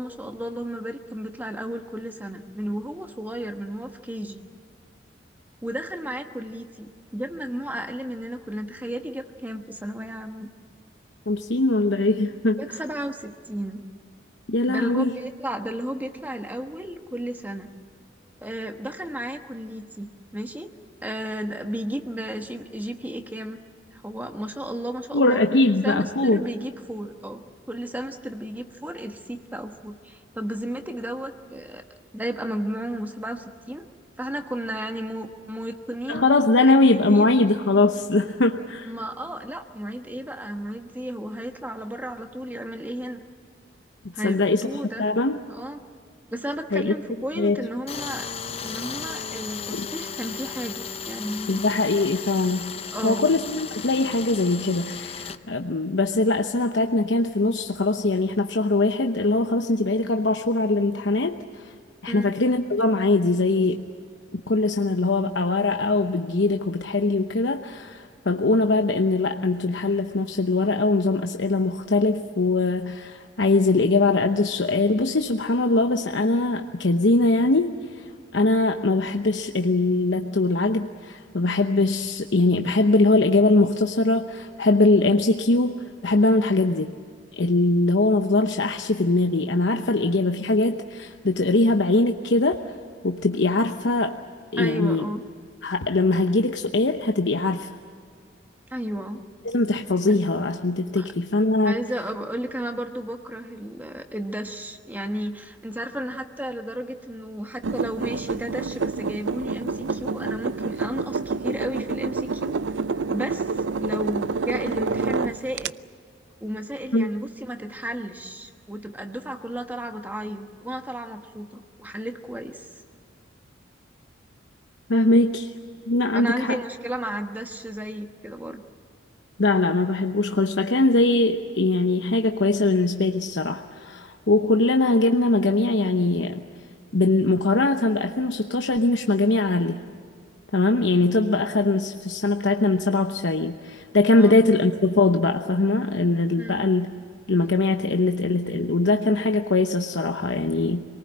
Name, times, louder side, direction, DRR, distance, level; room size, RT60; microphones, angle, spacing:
voice 1, 0.0-4.4 5.6-10.5 12.6-13.8 14.7-17.7 18.4-20.7 21.0-23.6 23.9-31.8 32.1-33.9 34.2-37.3 38.8-43.2 44.1-45.0 45.5-45.8 46.3-48.3 48.6-51.6 51.9-52.0 52.9-53.3 62.1-62.3 94.6-95.2 98.7-99.2 100.1-100.2 101.0-101.1 101.6-112.6 113.1-115.7 116.4-122.8 126.1-128.6 144.2-144.4 146.4-146.7, right 1 dB, 10° right, 5 dB, 1.1 m, -33 dB
voice 2, 11.3-12.8 14.5-15.2 25.1-26.5 36.1-38.9 44.0-44.7 45.0-45.4 46.7-46.9 47.4-47.7 49.7-49.9 51.5-52.7 53.0-61.7 62.0-63.9 64.3-86.9 87.4-92.7 93.0-94.2 94.5-95.0 95.6-97.7 99.4-101.8 116.9-117.1 124.9-125.5 125.9-126.6 129.4-136.4 136.9-139.8 140.5-146.9 147.3-150.8, left 2 dB, 75° left, 5 dB, 0.9 m, -22 dB
Tools, 47.9-55.4, left 6 dB, 30° left, 0.7 m, -35 dB
sound 1, 107.6-115.7, right 4 dB, 80° right, 0.5 m, -28 dB
27.0 x 19.5 x 8.7 m, 2.2 s
head